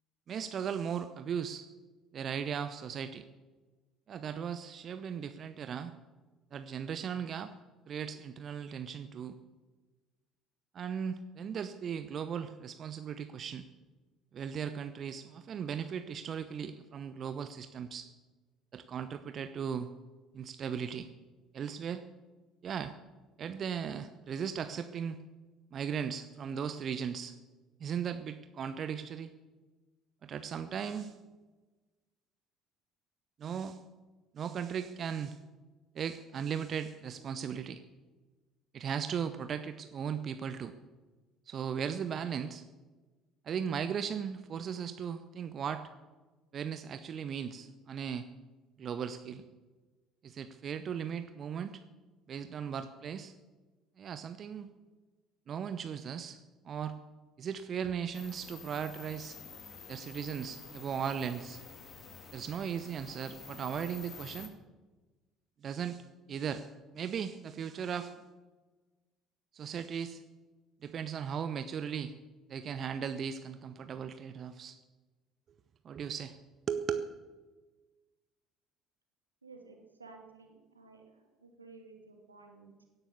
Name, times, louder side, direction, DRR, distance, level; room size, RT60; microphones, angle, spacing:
voice 1, 0.3-1.7 2.1-3.3 4.1-5.9 6.5-7.5 7.9-9.4 10.7-13.7 14.3-18.1 18.7-19.9 20.3-21.1 21.5-22.0 22.6-22.9 23.4-25.2 25.7-27.3 27.8-29.3 30.2-31.1 33.4-33.8 34.3-35.4 35.9-37.8 38.7-40.7 41.5-42.6 43.4-45.8 46.5-48.3 48.8-49.4 50.2-51.8 52.3-53.3 54.0-54.7 55.5-56.4 56.6-57.0 57.4-59.4 59.9-61.6 62.3-64.5 65.6-66.0 66.3-66.7 66.9-68.1 69.5-70.2 70.8-72.1 72.5-74.8 75.8-76.3 76.7-77.1, right 7 dB, 40° right, 10 dB, 0.8 m, -37 dB
sound 1, 58.1-64.5, left 5 dB, 40° left, 2.4 m, -49 dB
voice 2, 79.4-82.8, right 3 dB, 85° right, 2 dB, 2.4 m, -54 dB
17.0 x 11.5 x 6.9 m, 1.3 s
figure-of-eight pair, 55°, 0 cm